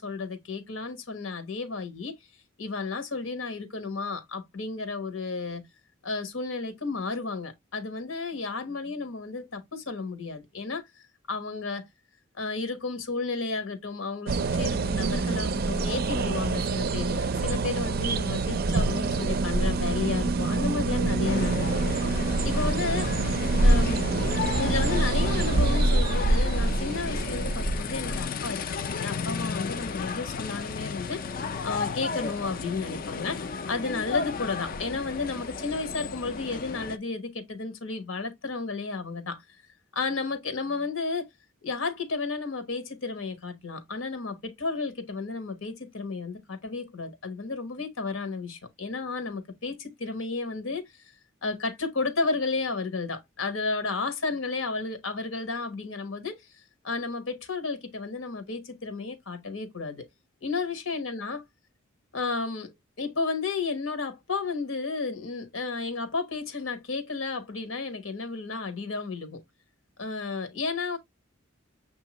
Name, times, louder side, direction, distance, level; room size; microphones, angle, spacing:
voice 1, 0.0-2.2 2.6-5.6 6.0-10.9 11.3-11.8 12.3-21.7 22.4-23.1 23.6-24.0 24.6-39.4 39.9-41.3 41.6-51.1 51.4-56.4 56.8-60.1 60.4-61.4 62.1-69.4 70.0-71.0, left 4 dB, 85° left, 1.2 m, -32 dB
sound 1, 14.3-28.3, right 3 dB, 45° right, 0.4 m, -26 dB
sound 2, 21.2-37.0, left 5 dB, 45° left, 0.4 m, -34 dB
6.6 x 2.7 x 2.9 m
head